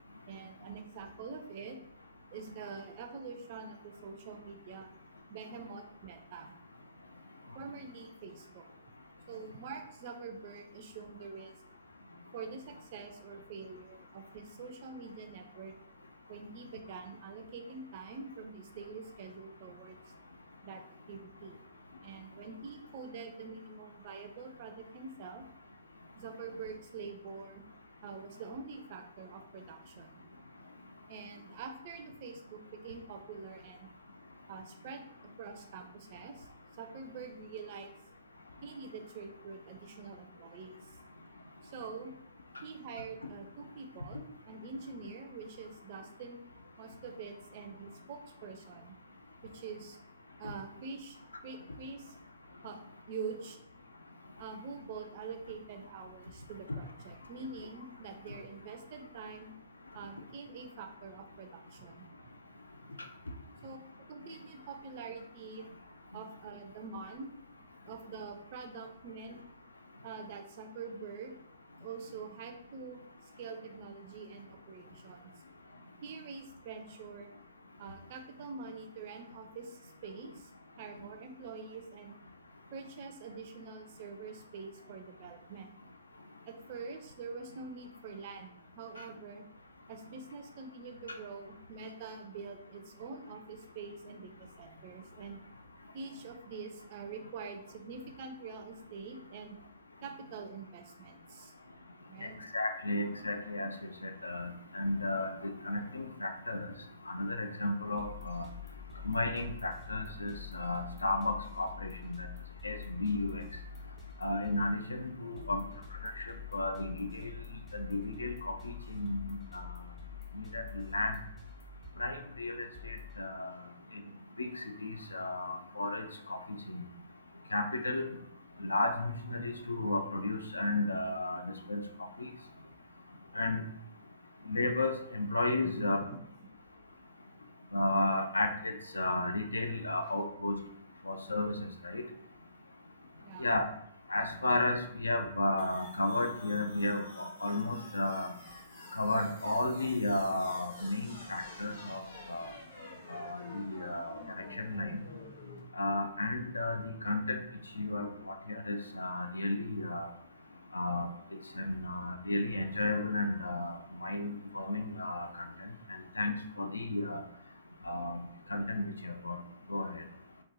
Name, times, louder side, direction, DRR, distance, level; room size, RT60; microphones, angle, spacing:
voice 1, 0.3-1.8 2.3-4.9 5.3-6.5 7.5-8.7 9.3-11.5 12.3-15.7 16.3-20.0 20.6-20.8 21.1-21.6 22.0-25.4 26.2-27.6 28.0-30.2 31.1-33.9 34.5-35.1 35.4-36.5 36.7-37.9 38.6-40.9 41.6-42.1 42.6-46.4 46.8-48.9 49.4-50.0 50.4-51.2 51.4-52.1 52.6-52.8 53.1-53.6 54.4-59.5 59.9-62.1 63.6-63.8 64.1-65.7 66.1-67.3 67.9-69.4 70.0-71.3 71.8-75.3 76.0-77.3 77.8-80.5 80.8-82.1 82.7-85.7 86.5-89.4 89.9-95.4 95.9-99.6 100.0-101.5 102.1-102.4 115.4-115.6 135.8-136.2 140.0-140.1 143.2-143.5, right 5 dB, 40° right, 5 dB, 0.4 m, -45 dB
voice 2, 102.2-106.7 107.1-108.4 109.0-112.3 112.6-113.4 114.2-115.6 116.0-116.2 116.5-117.3 117.7-119.7 120.3-121.2 122.0-123.5 124.4-126.4 126.7-126.8 127.5-128.1 128.6-131.8 132.2-132.3 133.4-133.6 134.5-136.0 137.7-140.6 141.1-142.0 143.4-143.6 144.1-148.3 148.9-152.0 152.3-152.5 153.1-155.0 155.8-157.4 157.8-160.1 160.7-161.1 161.6-165.7 166.2-167.2 167.9-169.4 169.7-170.0, left 2 dB, 75° left, 6 dB, 0.3 m, -33 dB
sound 1, 108.0-123.2, left 7 dB, 15° left, 0.7 m, -47 dB
sound 2, 145.6-155.6, left 2 dB, 55° left, 0.8 m, -50 dB
3.0 x 2.1 x 2.5 m, 0.72 s
figure-of-eight pair, 115°, 0 cm